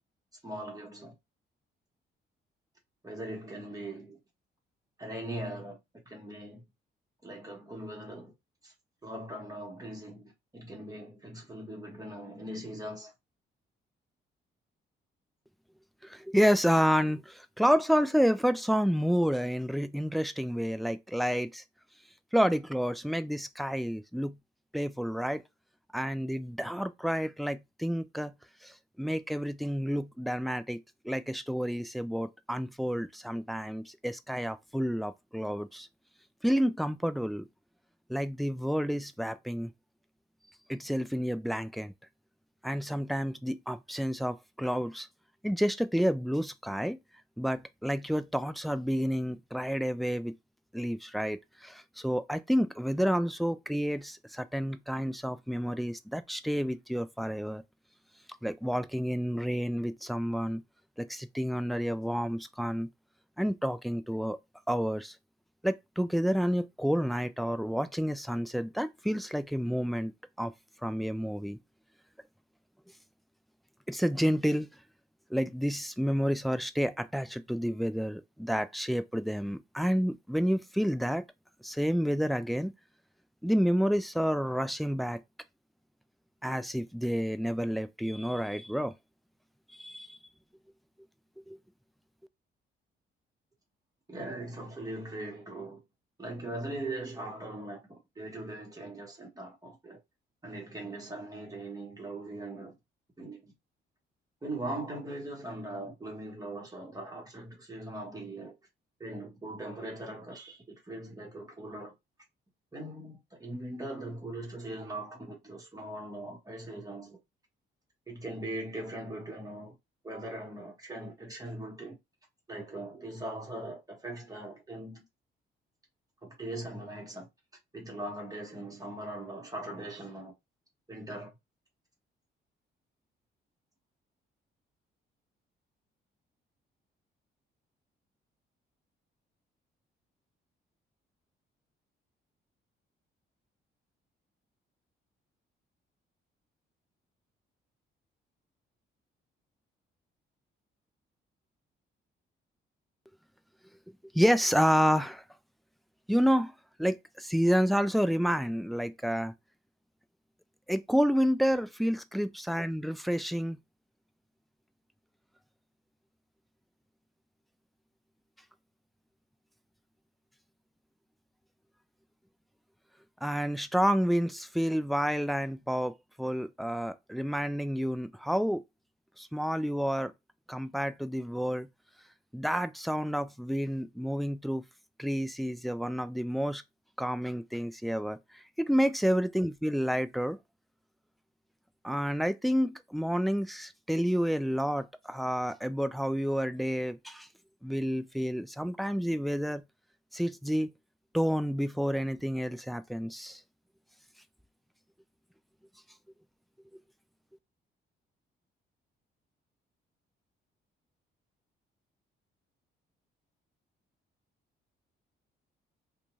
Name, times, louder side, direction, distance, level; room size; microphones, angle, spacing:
voice 1, 0.4-1.1 3.0-4.2 5.0-5.8 6.0-6.6 7.2-8.3 8.6-8.7 9.0-13.1 94.1-95.8 96.2-100.0 100.4-102.7 103.2-103.5 104.4-108.6 109.0-111.9 112.7-117.2 118.1-119.8 120.0-122.0 122.5-125.0 126.2-127.3 127.7-130.3 130.9-131.3, right 1 dB, 20° right, 1.2 m, -40 dB
voice 2, 16.0-21.6 22.3-24.4 24.7-25.4 25.9-28.3 28.6-30.8 31.0-35.9 36.4-37.5 38.1-39.7 40.7-41.9 42.6-45.1 45.4-47.0 47.4-50.3 50.7-57.6 58.4-60.6 61.0-62.9 63.4-64.4 64.7-65.2 65.6-70.1 70.4-70.5 70.8-71.6 73.9-74.7 75.3-81.2 81.6-82.7 83.4-85.2 86.4-88.9 89.7-90.2 91.5-91.6 154.1-155.2 156.1-156.5 156.8-159.3 160.7-163.6 173.2-178.6 179.2-180.1 180.5-181.7 182.3-184.6 185.0-186.6 187.0-190.4 191.8-197.3 197.6-199.6 200.1-200.7 201.1-203.4, equal, ahead, 0.3 m, -29 dB
2.5 x 2.3 x 3.1 m
cardioid pair, 90°, 20 cm